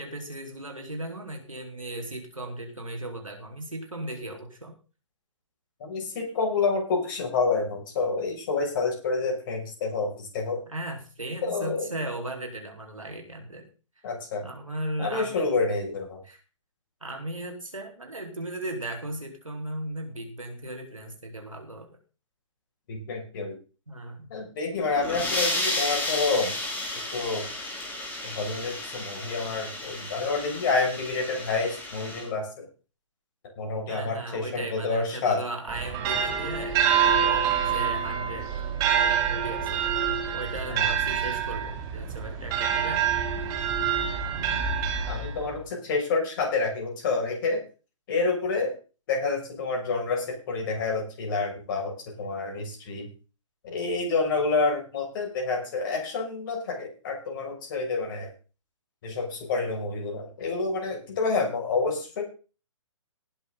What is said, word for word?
টাইপের সিরিজগুলো বেশি দেখো নাকি এমনি সিটকম টিটকম এইসবও দেখো? আমি সিটকম দেখি অবশ্য। আমি সিটকম গুলো আমার খুব বেশি ভালো লাগে না, বুঝছো? এই সবাই সাজেস্ট করে যে ফ্রেন্ডস দেখো, অফিস দেখো। হ্যাঁ, তো ফ্রেন্ডস হচ্ছে ওভাররেটেড আমার লাগে কেন জানি। আচ্ছা, আমার আমিও আমি শুরু করে নিই এই জন্য। আমি হচ্ছে মানে তুমি যদি দেখো সিটকম মানে বিগ ব্যাং থিওরি ফ্রেন্ডস থেকে ভালো হবে। বিগ ব্যাং থিওরি হ্যাঁ, দেখি, মানে আমি আসলে এই যে দেখার পরও একটু হলিউডের কিছু মুভি আমার আমি আবার দেখি আইএমডিবি রেটেড হাইস্ট মুভিগুলো আছে, মোটামুটি হ্যাঁ আমার হ্যাঁ সেশন ওইটাই বলতে মানে পারো হচ্ছে সাত। ধরো আইএমডিবি দিয়ে টপ যে হান্ড্রেড মুভি আছে ওইটা হুম। ভাবছি শেষ করবো, যে হচ্ছে একটা একটা করে। আমি তোমার হচ্ছে থ্রেশহোল্ড সাথে রাখি, বুঝছো? রেখে এর উপরে দেখা যাচ্ছে তোমার জনরা সেট করি, দেখা গেল থ্রিলার বা হচ্ছে তোমার মিস্ট্রি, এই জনরাগুলোর মধ্যে দেখা যাচ্ছে অ্যাকশন থাকে, আর তোমার হচ্ছে ওই যে মানে যেসব সুপার হিরো মুভিগুলো এগুলো মানে কিন্তু ভাই হ্যাঁ অবশ্যই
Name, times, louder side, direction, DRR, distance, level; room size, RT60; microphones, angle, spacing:
voice 1, 0.0-4.7 10.7-13.7 14.4-15.6 16.2-16.4 17.0-21.9 23.9-24.3 33.9-36.8 37.2-38.5 39.0-39.8 40.3-43.0, right 1 dB, 85° right, 1 dB, 4.2 m, -36 dB
voice 2, 5.8-10.6 11.4-11.9 14.0-14.5 15.0-16.2 22.9-23.5 24.3-26.5 27.1-27.5 28.2-32.6 33.6-35.4 40.7-40.9 45.1-47.6 48.1-48.7 49.1-53.1 53.6-58.3 59.0-62.2, left 4 dB, 40° left, 1 dB, 6.5 m, -28 dB
sound 1, 24.8-32.3, left 2 dB, 10° left, 3.7 m, -32 dB
sound 2, 35.7-45.6, right 8 dB, 25° right, 2.9 m, -26 dB
18.5 x 8.7 x 4.0 m, 0.34 s
figure-of-eight pair, 125°, 17 cm